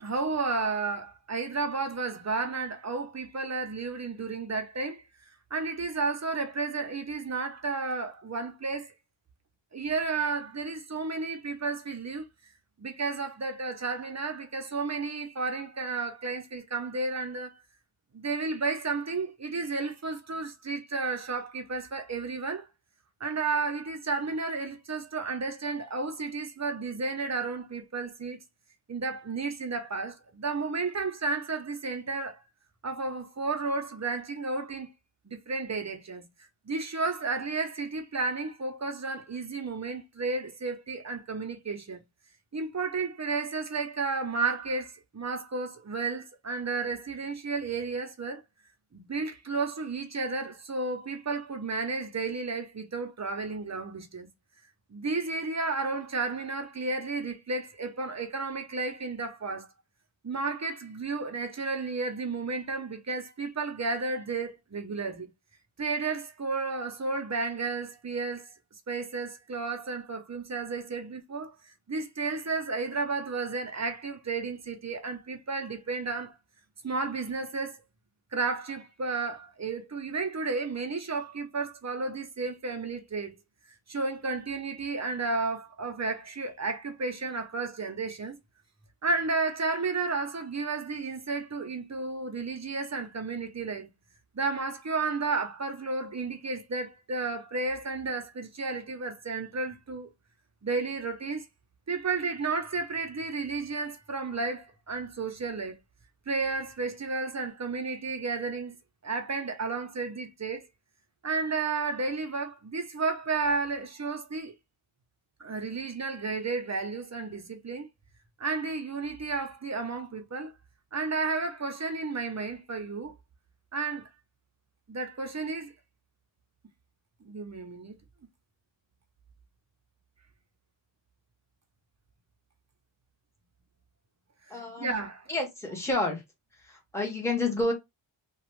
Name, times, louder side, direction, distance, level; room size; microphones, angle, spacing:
voice 1, 0.0-5.0 5.5-8.9 9.7-12.3 12.8-17.5 18.1-22.7 23.2-28.4 28.9-32.4 32.8-34.9 35.3-36.3 36.7-42.0 42.5-48.4 48.9-54.3 54.9-59.7 60.2-65.3 65.8-68.5 68.9-71.5 71.9-76.4 76.8-77.8 78.3-83.4 83.9-88.4 89.0-93.9 94.3-100.1 100.6-101.5 101.9-105.8 106.3-108.8 109.0-110.7 111.2-114.5 115.4-117.9 118.4-120.5 120.9-123.1 123.7-124.1 124.9-125.7 127.2-127.9 134.5-135.3, right 3 dB, 35° right, 0.7 m, -32 dB
voice 2, 134.5-134.9 135.3-136.2 136.6-137.7, left 2 dB, 5° left, 1.2 m, -29 dB
2.9 x 2.3 x 3.1 m
wide cardioid pair, 90°, 49 cm